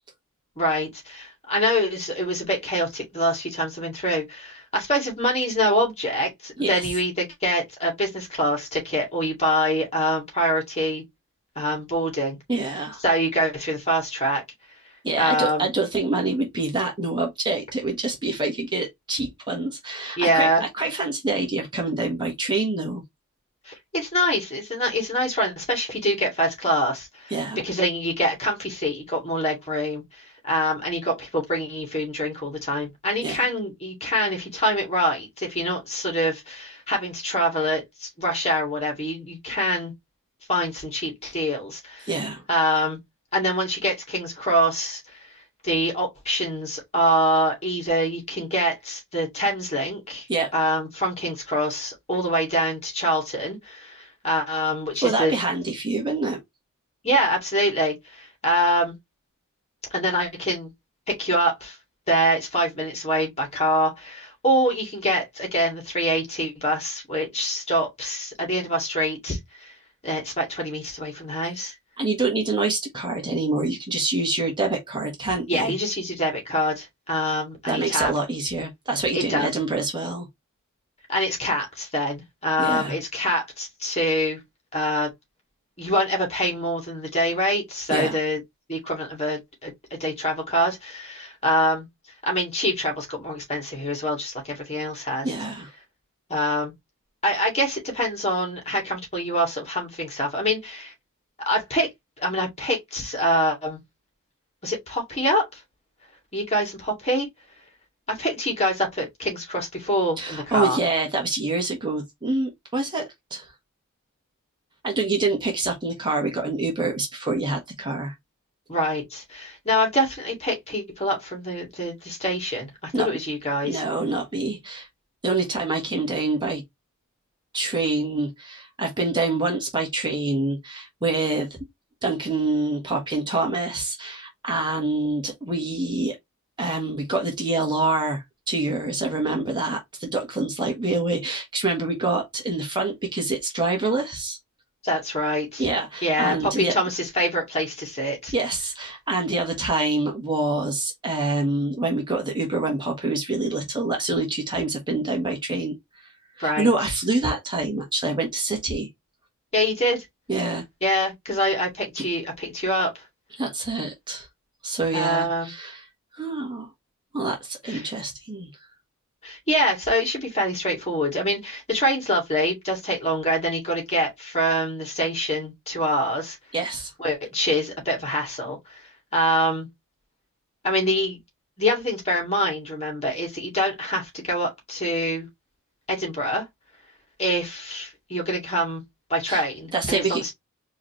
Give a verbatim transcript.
Right. I know it was it was a bit chaotic the last few times I've been through. I suppose if money is no object, then you Yes. either get a business class ticket or you buy um, priority um, boarding. Yeah. So you go through the fast track. Yeah, I don't, I Um, don't think money would be that no object. It would just be if I could get cheap ones. I quite, yeah, I quite fancy the idea of coming down by train, though. it's nice. It's a ni- it's a nice run, especially if you do get first class, Yeah, because then you get a comfy seat, you've got more leg room, um, and you've got people bringing you food and drink all the time. And you yeah, can you can if you time it right, if you're not sort of having to travel at rush hour or whatever, you you can find some cheap deals. yeah, Um, and then once you get to King's Cross, the options are either you can get the Thames Link yeah. um, from King's Cross all the way down to Charlton, um, which Well, is that'd be the handy for you, wouldn't it? yeah, absolutely. Um, and then I can pick you up there. It's five minutes away by car. Or you can get again the three eighty bus, which stops at the end of our street. Uh, It's about twenty meters away from the house. And you don't need an Oyster card anymore. You can just use your debit card, can't Yeah, you you? just use your debit card, um, and That you'd makes it a have lot easier. That's what you do it in does. Edinburgh as well. And it's capped then. Um, Yeah, It's capped to uh, you won't ever pay more than the day rate, so yeah, the the equivalent of a, a, a day travel card. Um, I mean, tube travel's got more expensive here as well, just like everything else has. yeah, Um, I, I guess it depends on how comfortable you are sort of humping stuff. I mean, I've picked, I mean, I picked, um, was it Poppy up? You guys and Poppy? I picked you guys up at King's Cross before in the Oh, car. yeah, that was years ago. Mm, was it? I don't. You didn't pick us up in the car. We got an Uber. It was before you had the car. Right. Now, I've definitely picked people up from the, the, the station. I thought it Not, was you guys. no, not me. The only time I came down by train, I've been down once by train with Duncan, Poppy, and Thomas, and we um we got the D L R tours. I remember that, the Docklands Light Railway. Because remember, we got in the front because it's driverless. That's right. Yeah, Yeah, and Poppy the Thomas's favourite place to sit. yes, and the other time was um when we got the Uber when Poppy was really little. That's the only two times I've been down by train. You know, I Right. flew that time actually. I went to City. Yeah, you did. Yeah, Yeah, because I, I picked you I picked you up. that's it. So yeah. Um, Oh, well, that's interesting. yeah, so it should be fairly straightforward. I mean, the train's lovely, does take longer, and then you've got to get from the station to ours, Yes. which is a bit of a hassle. Um, I mean, the the other thing to bear in mind, remember, is that you don't have to go up to Edinburgh if you're going to come by train, That's and it. it's We not. could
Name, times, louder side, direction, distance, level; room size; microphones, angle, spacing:
voice 1, 0.6-11.0 11.6-12.4 13.0-14.4 15.2-15.7 20.2-20.6 23.7-27.3 27.6-39.9 40.5-42.1 42.5-43.0 43.3-45.0 45.6-50.3 50.5-55.4 57.0-58.9 59.9-60.7 61.1-61.8 62.1-69.7 70.0-71.7 75.5-78.1 79.1-79.5 81.1-84.4 84.7-85.1 85.8-88.4 88.7-91.9 92.3-95.3 96.3-96.7 97.2-100.9 101.5-101.9 102.2-103.8 104.6-105.6 106.3-107.3 108.1-110.8 118.7-123.8 144.8-145.7 146.0-148.3 156.4-156.7 159.5-160.0 160.8-162.9 164.9-165.5 167.7-167.9 169.2-176.4 177.0-178.8 179.1-179.7 180.6-181.2 181.6-185.3 185.9-186.5 187.2-188.8 189.1-190.3, equal, 30° left, 2.4 m, -25 dB
voice 2, 6.6-6.9 12.5-13.0 15.0-23.0 27.3-27.6 33.2-33.4 42.0-42.4 50.3-50.5 55.0-56.4 71.6-71.7 72.0-75.7 77.7-80.3 82.6-82.9 87.9-88.1 95.2-95.7 110.2-113.5 114.8-118.1 122.9-123.1 123.6-124.9 125.2-126.6 127.5-131.6 132.0-136.1 136.6-144.4 145.6-146.7 148.3-156.1 156.4-158.9 160.3-160.6 163.4-164.3 164.6-165.8 166.1-166.7 167.1-168.5 176.5-176.9 189.3-189.4 189.7-190.2, right 3 dB, 20° right, 1.3 m, -26 dB
4.8 x 3.1 x 3.1 m
head